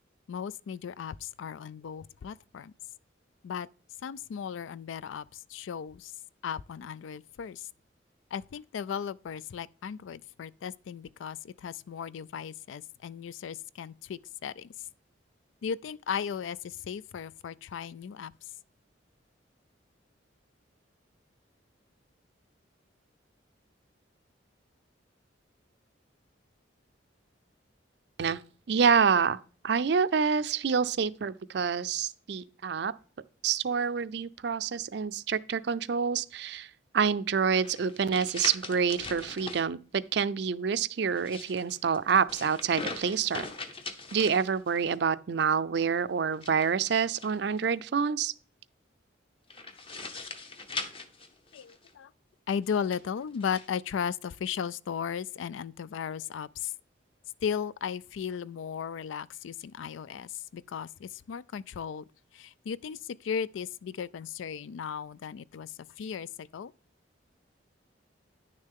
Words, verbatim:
Most major apps are on both platforms, but some smaller and better apps shows up on Android first. I think developers like Android for testing because it has more devices and users can tweak settings. Do you think iOS is safer for trying new apps? Yeah, iOS feels safer because the app store review process and stricter controls. Android's openness is great for freedom, but can be riskier if you install apps outside the Play Store. Do you ever worry about malware or viruses on Android phones? I do a little, but I trust official stores and antivirus apps. Still, I feel more relaxed using iOS because it's more controlled. Do you think security is bigger concern now than it was a few years ago?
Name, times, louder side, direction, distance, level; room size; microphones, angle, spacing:
voice 1, 0.3-2.7 3.4-3.7 4.0-6.1 6.4-7.7 8.3-14.9 15.6-18.5 51.5-52.1 52.5-56.7 57.4-62.0 62.3-66.7, left 7 dB, 85° left, 0.3 m, -36 dB
voice 2, 28.7-29.4 29.6-32.9 33.4-43.5 44.1-48.3, right 6 dB, 60° right, 0.4 m, -27 dB
sound 1, 37.6-39.6 41.1-45.0 46.3-47.7 49.5-51.9 52.7-53.7, left 3 dB, 30° left, 0.8 m, -41 dB
10.0 x 6.5 x 3.6 m
head